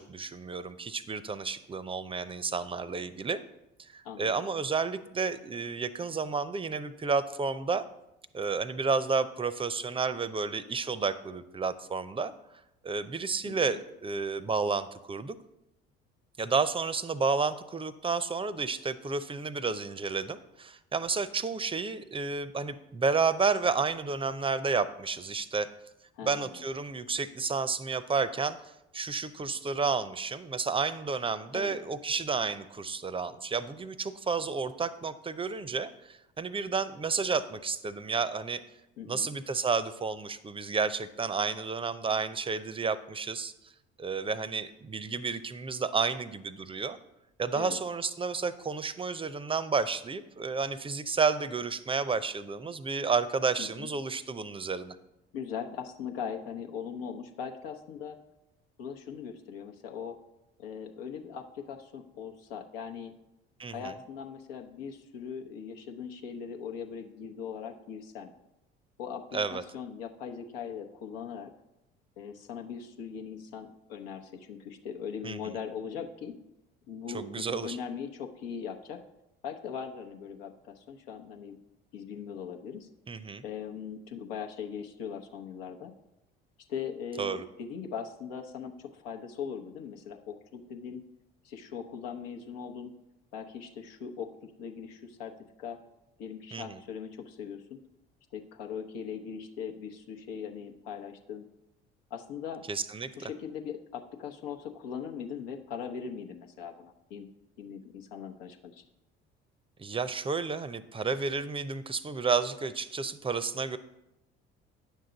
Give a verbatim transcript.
düşünmüyorum. Hiçbir tanışıklığın olmayan insanlarla ilgili. Eee, Anladım. ama özellikle, eee, yakın zamanda yine bir platformda, eee, hani, biraz daha profesyonel ve böyle iş odaklı bir platformda, eee, Hı birisiyle, hı. eee, bağlantı kurduk. Ya, daha sonrasında bağlantı kurduktan sonra da, işte, profilini biraz inceledim. Ya, mesela çoğu şeyi, eee, hani, beraber ve aynı dönemlerde yapmışız. İşte, He. ben atıyorum yüksek lisansımı yaparken şu şu kursları almışım. Mesela aynı dönemde Evet. o kişi de aynı kursları almış. Ya, bu gibi çok fazla ortak nokta görünce, hani, birden mesaj atmak istedim. Ya, hani, Hı hı. nasıl bir tesadüf olmuş bu? Biz gerçekten aynı dönemde aynı şeyleri yapmışız. Eee, ve, hani, bilgi birikimimiz de aynı gibi duruyor. Ya, daha Evet. sonrasında mesela konuşma üzerinden başlayıp, eee, hani, fiziksel de görüşmeye başladığımız bir Hı hı. arkadaşlığımız oluştu bunun üzerine. Güzel. Aslında gayet, hani, olumlu olmuş. Belki de aslında bu da şunu gösteriyor. Mesela o, eee, öyle bir aplikasyon olsa, yani, Hı hı. hayatından mesela bir sürü, eee, yaşadığın şeyleri oraya böyle girdi olarak girsen, o Evet. aplikasyon yapay zekâyı da kullanarak, eee, sana bir sürü yeni insan önerse çünkü, işte, öyle Hı bir hı. model olacak ki bu, Çok güzel hani, olur. önermeyi çok iyi yapacak. Belki de vardır, hani, böyle bir aplikasyon. Şu an, hani, biz bilmiyor da olabiliriz. Hı hı. Emm, çünkü bayağı şey geliştiriyorlar son yıllarda. İşte, eee, Doğru. dediğin gibi aslında sana çok faydası olurdu, değil mi? Mesela okçuluk dediğin, işte, şu okuldan mezun oldun, belki, işte, şu okçulukla ilgili şu sertifika, diyelim ki Hı şarkı hı. söylemeyi çok seviyorsun. İşte, karaoke ile ilgili, işte, bir sürü şey, hani, paylaştın. Aslında bu Kesinlikle. şekilde bir aplikasyon olsa kullanır mıydın ve para verir miydin mesela buna, yeni yeni insanlarla tanışmak için? Ya, şöyle, hani, para verir miydim kısmı birazcık açıkçası parasına gö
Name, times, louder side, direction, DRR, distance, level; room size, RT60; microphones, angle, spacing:
voice 1, 0.0-3.4 3.8-7.8 8.3-12.3 12.8-15.4 16.4-25.7 26.2-38.6 39.0-43.5 44.0-47.0 47.4-55.0 63.6-63.9 69.3-69.6 75.2-75.6 77.1-77.8 83.1-83.4 87.2-87.4 96.5-96.8 102.7-103.3 109.8-113.8, right 4 dB, 20° right, 15 dB, 0.6 m, -31 dB
voice 2, 4.0-4.4 13.4-13.8 26.2-26.6 31.5-31.8 39.0-39.3 47.5-47.8 53.6-53.9 55.3-58.2 58.8-60.2 60.6-63.1 63.7-68.3 69.0-71.5 72.2-76.3 76.9-79.0 79.4-81.6 81.9-82.9 83.4-85.9 86.7-91.0 91.4-92.9 93.3-95.3 95.6-95.8 96.2-97.8 98.3-101.4 102.1-102.6 103.2-107.3 107.6-108.8, left 7 dB, 80° left, 4 dB, 0.9 m, -40 dB
9.2 x 6.4 x 3.9 m, 0.89 s
hypercardioid pair, 60°, 29 cm